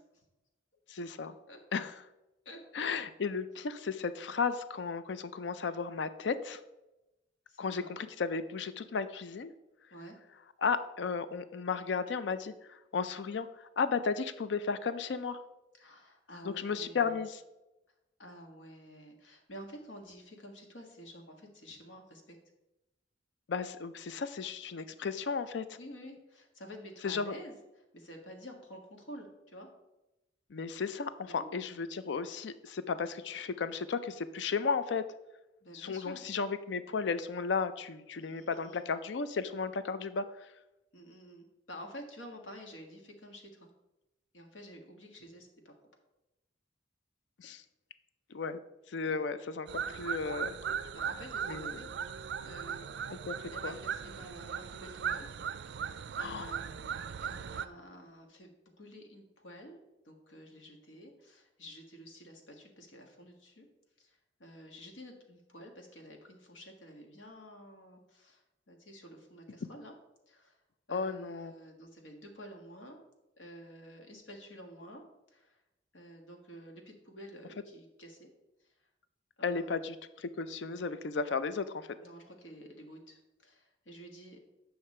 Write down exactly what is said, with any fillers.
C'est ça. Et le pire, c'est cette phrase quand quand ils ont commencé à voir ma tête, quand j'ai compris qu'ils avaient épluché toute ma cuisine. Ouais. Ah, heu, on on m'a regardée, on m'a dit en souriant: «Ah bah, tu as dit que je pouvais faire comme chez moi». Ah Donc je me suis ouais. permise. Ah ouais. Mais en fait, quand on dit: «Fais comme chez toi», c'est genre, en fait, c'est chez moi, respecte. Bah, c'est c'est ça, c'est juste une expression, en fait. Oui, oui, oui. C'est en fait, C'est mets-toi à genre l'aise, mais ça veut pas dire prends le contrôle, tu vois? mais c'est ça, enfin et je veux dire aussi, c'est pas parce que tu fais comme chez toi que c'est plus chez moi, en fait. Bah, bien Sont donc sûr. si j'ai envie que mes poêles, elles sont là, tu tu les mets pas dans le placard du haut si elles sont dans le placard du bas. Mmh mh, mmh. Bah, en fait, tu vois, moi, pareil, j'avais dit: «Fais comme chez toi» et en fait, j'avais oublié que chez elle, c'était pas propre. Ouais, c'est ouais, ça c'est encore plus, heu Bah, en fait, elle s'est dit, mais heu, pourquoi tu fais elle a quoi? facilement un endroit pour mettre l'eau, heu, elle a fait brûler une poêle, donc heu, je l'ai jetée. J'ai jeté aussi la spatule parce qu'elle a fondu dessus. Heu, j'ai jeté une autre une poêle parce qu'elle avait pris une fourchette, elle avait bien, heu, tu sais, sur le fond de la casserole là. Oh non! Heu, donc ça fait deux poêles en moins, heu, une spatule en moins, heu, donc heu, le pied de poubelle, En heu, fait, qui est cassé. elle est pas Heu, du tout précautionneuse avec les affaires des autres, en fait. non, je crois qu'elle est elle est brute et je lui ai dit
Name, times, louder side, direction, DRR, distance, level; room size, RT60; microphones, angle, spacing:
voice 1, 0.9-1.3 1.7-1.9 2.7-6.6 7.6-9.5 10.6-15.4 16.4-17.4 23.5-25.6 27.0-27.3 30.5-35.0 35.7-40.5 47.4-47.6 48.3-48.6 48.9-50.5 51.5-51.7 53.1-53.4 53.6-53.8 56.2-56.5 70.9-71.5 79.4-82.0, left 5 dB, 70° left, 12 dB, 0.4 m, -34 dB
voice 2, 2.4-2.8 7.5-7.9 9.9-10.2 15.8-17.2 18.2-22.4 25.8-29.7 31.3-31.5 35.6-36.2 38.2-38.9 40.9-43.7 44.3-45.7 49.1-49.3 50.9-51.9 52.4-53.0 53.5-55.3 55.6-59.8 60.0-63.7 64.0-69.9 70.3-70.6 70.9-73.0 73.4-75.6 75.9-78.3 78.6-78.7 79.4-79.9 82.0-84.4, equal, 90° left, 2 dB, 1.5 m, -50 dB
sound 1, 49.7-57.7, right 7 dB, 65° right, 0.4 m, -38 dB
8.3 x 5.8 x 4.3 m, 0.97 s
head